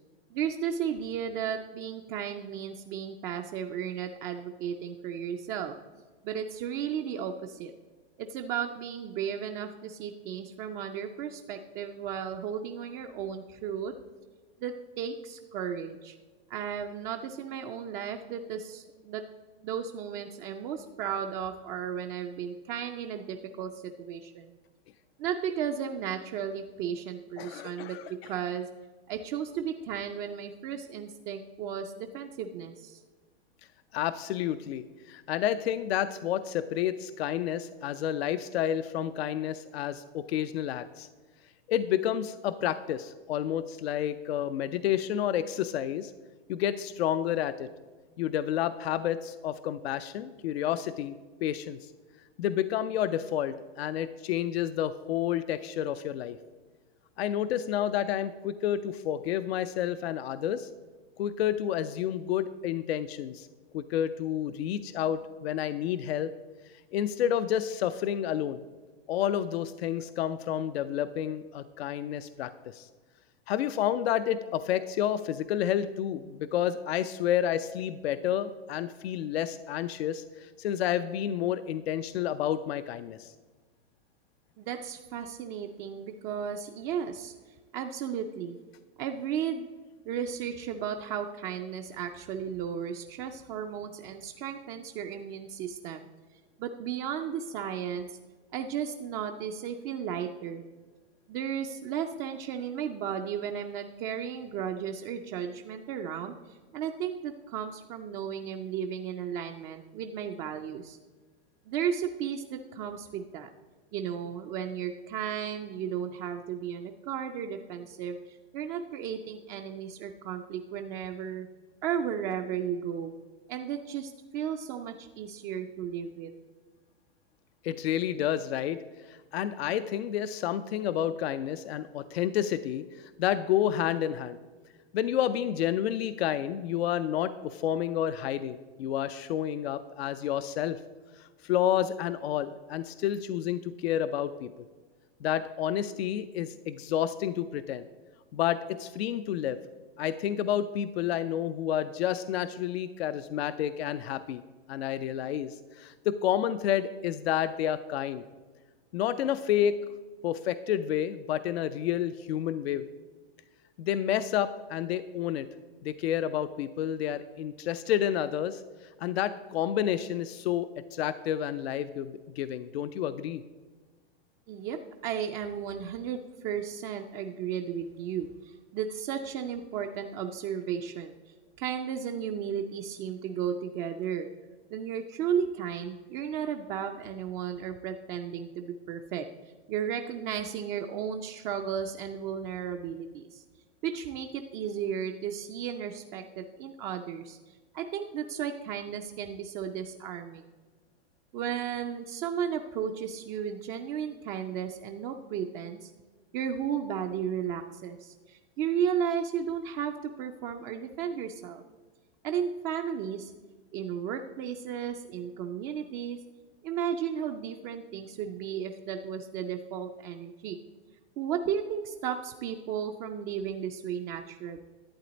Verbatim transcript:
There's this idea that being kind means being passive or not advocating for yourself, but it's really the opposite. It's about being brave enough to see things from other perspective while holding on your own truth. That takes courage. I've noticed in my own life that this that those moments I'm most proud of are when I've been kind in a difficult situation. Not because I'm naturally patient person, but because I chose to be kind when my first instinct was defensiveness. Absolutely. And I think that's what separates kindness as a lifestyle from kindness as occasional acts. It becomes a practice, almost like uh, meditation or exercise. You get stronger at it. You develop habits of compassion, curiosity, patience. They become your default, and it changes the whole texture of your life. I notice now that I am quicker to forgive myself and others, quicker to assume good intentions, quicker to reach out when I need help, instead of just suffering alone. All of those things come from developing a kindness practice. Have you found that it affects your physical health too? Because I swear I sleep better and feel less anxious since I have been more intentional about my kindness. That's fascinating because, yes, absolutely. I've read research about how kindness actually lowers stress hormones and strengthens your immune system. But beyond the science, I just notice I feel lighter. There's less tension in my body when I'm not carrying grudges or judgment around, and I think that comes from knowing I'm living in alignment with my values. There's a peace that comes with that. You know, when you're kind, you don't have to be on a guard or defensive. You're not creating enemies or conflict whenever or wherever you go. And it just feels so much easier to live with. It really does, right? And I think there's something about kindness and authenticity that go hand in hand. When you are being genuinely kind, you are not performing or hiding. You are showing up as yourself, flaws and all, and still choosing to care about people. That honesty is exhausting to pretend, but it's freeing to live. I think about people I know who are just naturally charismatic and happy, and I realize the common thread is that they are kind. Not in a fake, perfected way, but in a real human way. They mess up and they own it. They care about people, they are interested in others, and that combination is so attractive and life giving. Don't you agree? Yep, I am one hundred percent agreed with you. That's such an important observation. Kindness and humility seem to go together. When you're truly kind, you're not above anyone or pretending to be perfect. You're recognizing your own struggles and vulnerabilities, which make it easier to see and respect it in others. I think that's why kindness can be so disarming. When someone approaches you with genuine kindness and no pretense, your whole body relaxes. You realize you don't have to perform or defend yourself. And in families, in workplaces, in communities, imagine how different things would be if that was the default energy. What do you think stops people from living this way naturally?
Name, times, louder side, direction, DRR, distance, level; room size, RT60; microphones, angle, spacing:
voice 1, 0.3-5.7 6.2-7.7 8.2-13.9 14.6-16.2 16.5-19.2 19.6-24.5 25.2-28.7 29.1-33.0 84.6-87.3 87.7-88.6 89.0-89.7 90.1-96.1 96.6-98.2 98.5-100.6 101.3-111.0 111.7-113.5 113.9-121.5 121.8-123.1 123.5-126.3 174.5-181.1 181.6-184.3 184.7-189.3 189.7-193.4 193.8-200.5 201.3-205.9 206.3-211.6 212.2-213.3 213.7-216.2 216.6-220.6 221.2-224.6, right 8 dB, 25° right, 4 dB, 0.3 m, -34 dB
voice 2, 27.4-28.0 33.9-41.1 41.7-46.1 46.5-47.7 48.2-51.2 51.4-51.9 52.4-56.4 57.2-60.7 61.2-63.5 63.7-66.3 66.9-68.6 69.1-72.9 73.5-83.3 127.6-128.8 129.1-134.4 134.9-140.8 141.2-144.7 145.2-147.8 148.3-149.6 150.0-154.4 154.7-158.2 158.9-159.8 160.2-162.9 163.8-165.5 165.8-168.6 169.0-173.4, left 10 dB, 75° left, 12 dB, 0.5 m, -30 dB
11.5 x 8.3 x 4.0 m, 1.4 s
hypercardioid pair, 140°, 31 cm